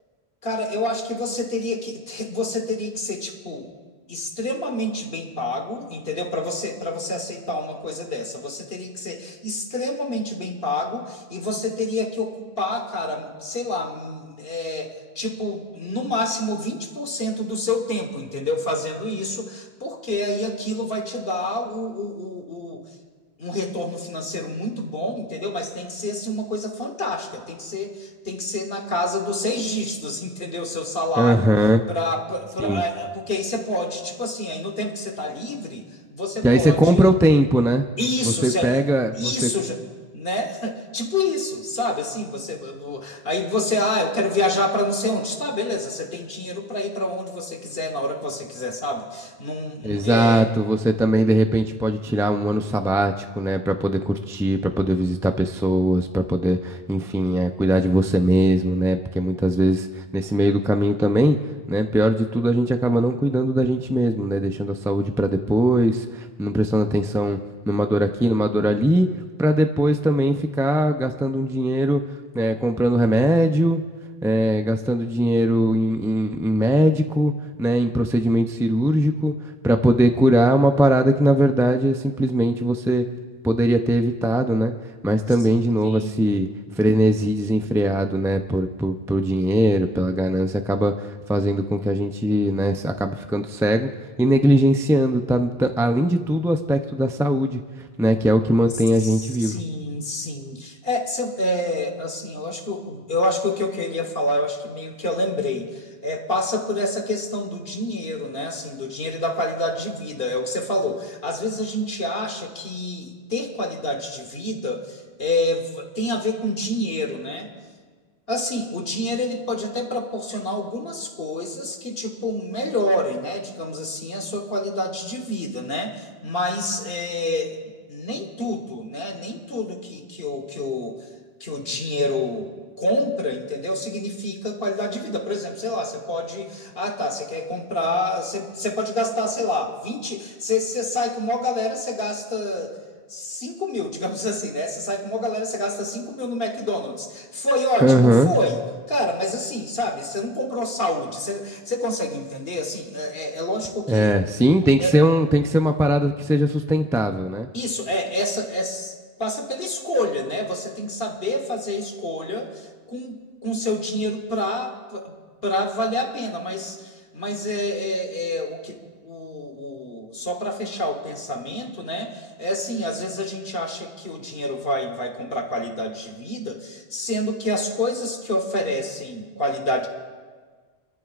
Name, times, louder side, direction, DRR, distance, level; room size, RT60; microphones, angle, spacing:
voice 1, 0.4-3.7 4.1-22.8 23.4-31.5 31.9-35.8 36.1-37.1 38.0-38.8 39.1-39.8 40.1-50.5 85.8-86.5 99.0-117.5 118.3-127.6 127.9-131.1 131.4-132.5 132.8-142.8 143.1-148.6 148.9-154.1 154.8-155.0 157.5-165.1 165.4-179.9, left 1 dB, 70° left, 4 dB, 1.6 m, -27 dB
voice 2, 31.2-31.8 32.6-32.8 36.4-37.9 38.2-39.5 49.8-61.4 61.7-69.1 69.4-72.0 72.3-73.8 74.2-77.3 77.6-79.3 79.6-83.0 83.4-84.7 85.0-86.5 86.8-93.9 94.2-97.6 98.0-99.6 147.8-148.3 153.9-157.5, equal, 5° right, 6 dB, 0.3 m, -20 dB
23.5 x 14.0 x 2.5 m, 1.5 s
omnidirectional pair, 1.0 m